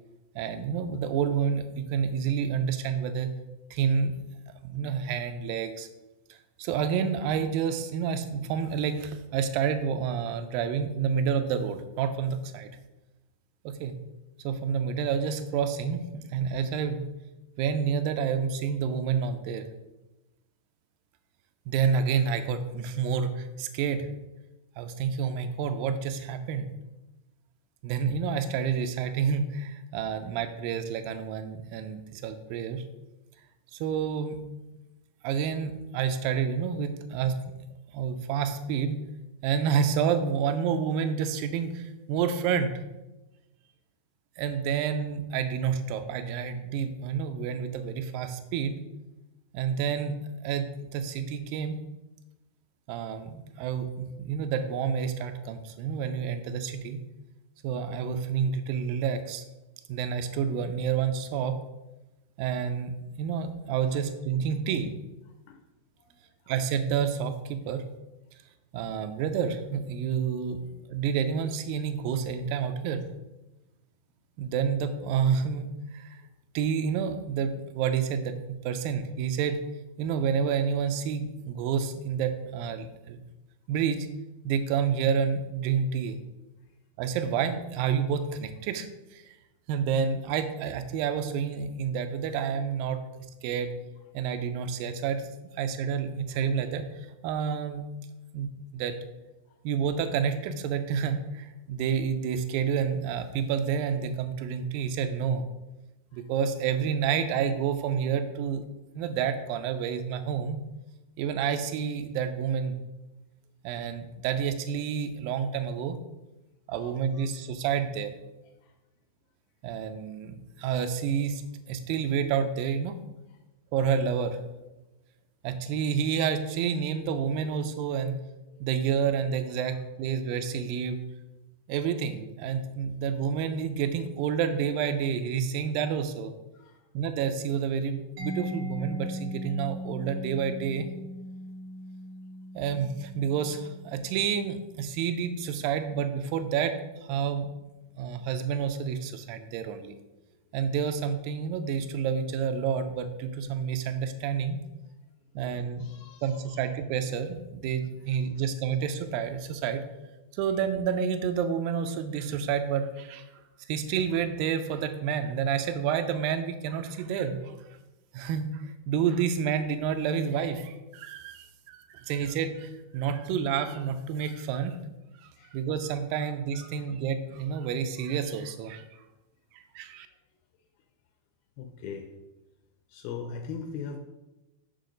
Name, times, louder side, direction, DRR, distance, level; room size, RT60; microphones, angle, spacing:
voice 1, 0.4-3.3 3.7-4.2 4.6-5.9 6.6-12.7 13.7-13.9 14.4-17.1 17.6-19.7 21.7-24.1 24.8-26.7 27.8-32.8 33.7-34.4 35.2-37.7 37.9-39.0 39.4-42.8 44.4-48.8 49.5-51.8 52.9-57.0 57.6-59.4 59.9-61.6 62.4-64.9 66.5-67.8 68.7-73.1 74.4-75.7 75.9-76.2 76.5-79.6 80.0-83.2 83.7-84.1 84.5-86.2 87.0-89.4 89.7-93.0 93.4-93.7 94.1-95.2 95.6-97.8 98.3-99.0 99.6-105.4 106.1-108.6 109.0-110.6 111.2-112.8 113.6-116.0 116.7-118.1 119.6-121.4 121.7-122.9 123.7-124.4 125.4-128.2 128.6-131.0 131.7-136.3 136.9-140.9 142.6-146.8 147.1-147.5 148.0-150.0 150.5-154.6 155.4-155.9 156.2-159.8 160.3-163.3 163.7-167.6 168.1-174.8 175.2-178.9 179.5-180.1, right 7 dB, 80° right, 8 dB, 2.1 m, -29 dB
voice 2, 116.8-117.3 118.6-118.7 136.6-136.8 155.8-156.6 175.4-175.5 176.2-176.3 176.8-176.9 181.6-182.1 182.9-184.0, left 6 dB, 80° left, 6 dB, 2.3 m, -40 dB
Mallet percussion, 138.2-145.7, equal, 65° right, 1.6 m, -40 dB
6.6 x 6.4 x 3.9 m, 1.0 s
omnidirectional pair, 4.5 m